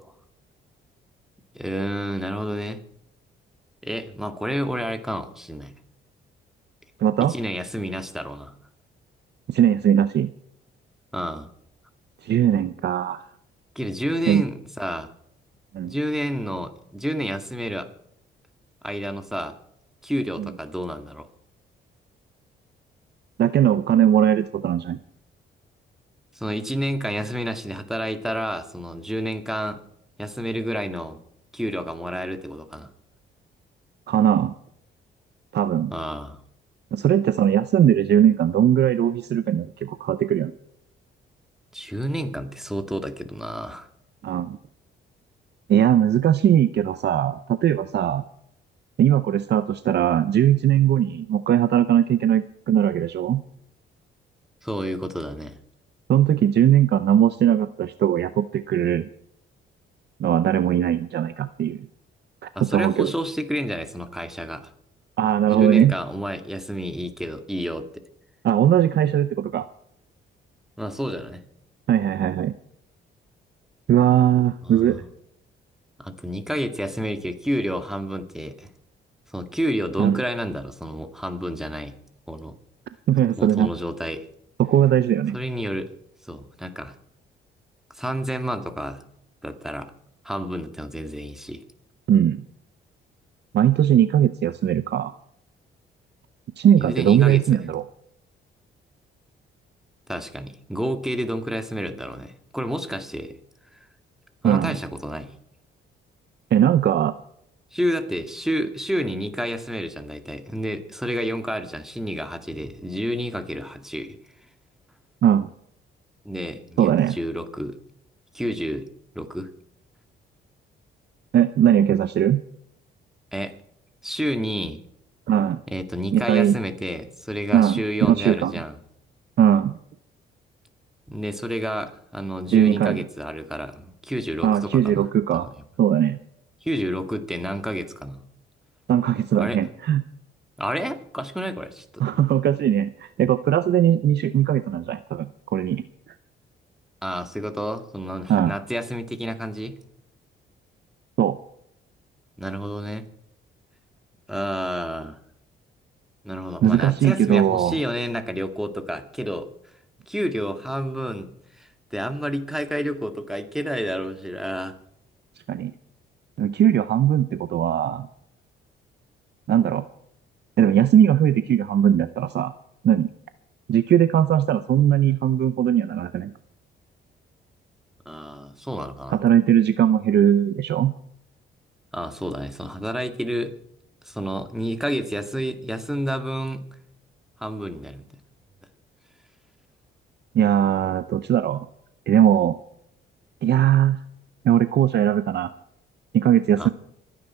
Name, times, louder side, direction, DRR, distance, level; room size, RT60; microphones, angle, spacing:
voice 1, 1.5-2.8 3.8-5.7 7.2-8.5 11.1-11.5 13.8-15.1 15.9-17.9 18.8-19.6 20.0-21.3 26.3-29.8 30.2-31.2 31.5-32.9 35.9-36.4 41.7-43.9 54.6-55.6 62.6-64.7 65.5-67.9 70.8-71.4 74.6-75.1 76.0-78.7 79.3-81.9 82.3-82.5 83.4-84.2 85.3-85.9 86.2-86.9 88.0-89.0 89.4-89.9 90.2-91.6 96.8-97.4 100.1-103.3 103.7-103.8 104.4-105.3 107.7-114.2 116.2-117.8 118.3-118.9 119.2-119.5 123.3-123.5 124.0-124.8 125.7-128.8 131.1-135.1 135.3-135.5 136.6-138.2 139.4-139.6 140.6-142.2 147.0-149.8 152.4-153.1 154.3-155.2 156.2-159.5 160.1-161.3 161.6-164.8 178.1-179.2 181.9-183.5 184.0-186.6 187.4-188.1 196.6-196.7, equal, ahead, 7 dB, 2.1 m, -30 dB
voice 2, 7.0-7.3 9.5-10.3 12.2-13.3 14.3-14.4 15.7-16.0 20.4-20.5 23.4-25.0 34.1-34.5 35.5-35.9 36.9-40.5 44.2-44.6 45.7-48.2 49.0-53.4 56.1-59.1 60.2-61.9 62.4-63.1 65.2-65.9 68.4-69.7 71.9-72.5 73.9-75.0 80.0-80.2 83.1-83.7 84.6-85.4 92.1-92.4 93.5-95.1 96.6-97.8 104.4-104.8 106.5-107.2 115.2-115.5 116.8-117.2 121.3-122.4 125.3-125.6 126.1-126.6 127.5-128.5 129.4-129.8 132.5-133.0 134.4-135.5 135.8-136.2 138.9-140.0 142.0-145.8 148.3-148.5 151.2-151.4 156.6-157.8 165.5-165.7 166.4-168.1 169.5-169.8 170.6-172.5 172.8-173.1 173.7-176.3 179.1-180.9 190.3-191.7 192.1-192.6 193.4-194.0 194.4-195.5 196.1-196.7, right 10 dB, 60° right, 13 dB, 0.7 m, -19 dB
26.0 x 10.0 x 4.4 m, 0.74 s
cardioid pair, 90°, 20 cm